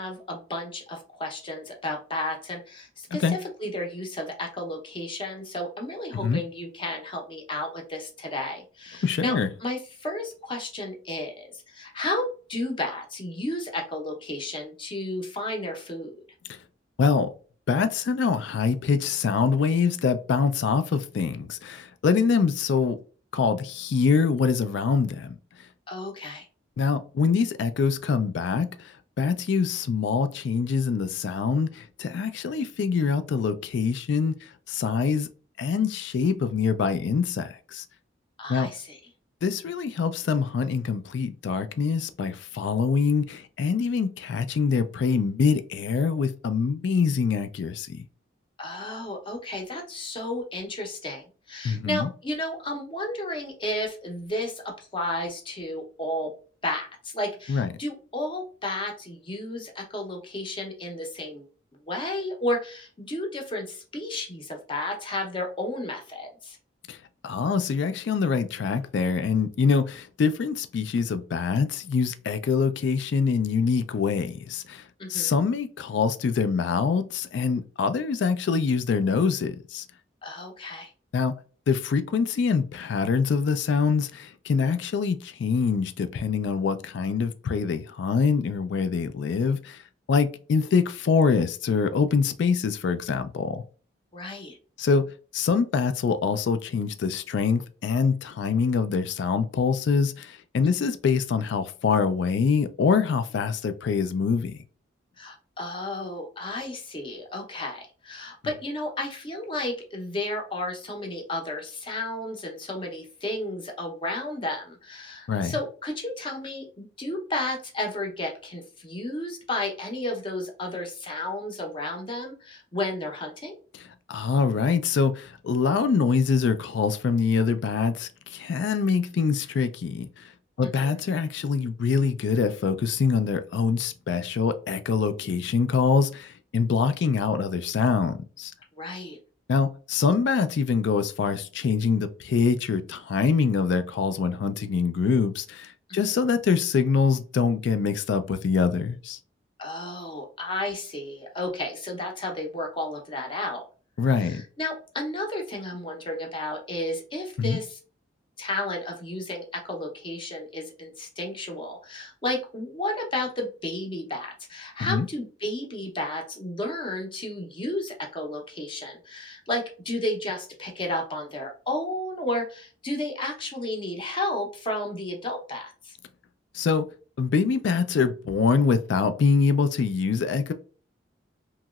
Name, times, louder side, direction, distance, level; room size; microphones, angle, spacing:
voice 1, 0.0-3.2 3.6-16.1 25.9-26.5 38.4-39.0 48.6-56.3 56.6-61.5 61.9-66.6 75.0-75.4 80.2-80.9 94.1-94.6 100.6-100.9 105.2-123.5 130.6-131.0 138.8-139.2 146.1-146.2 149.6-153.6 154.2-157.8 158.4-176.0, left 1 dB, 25° left, 0.6 m, -32 dB
voice 2, 9.0-9.5 17.0-17.3 17.7-23.0 23.3-25.4 26.8-28.7 29.2-34.4 34.7-35.3 35.6-37.8 38.5-38.7 39.4-48.1 51.6-52.1 57.5-57.7 66.9-67.0 67.2-74.8 75.1-79.8 81.1-81.4 81.7-89.8 90.1-93.6 94.8-95.1 95.3-104.6 115.3-115.5 124.1-130.1 130.6-138.5 139.5-149.2 154.0-154.4 157.4-157.6 164.8-165.1 176.5-176.8 177.2-180.5, left 5 dB, 70° left, 0.3 m, -24 dB
2.9 x 2.8 x 2.3 m
head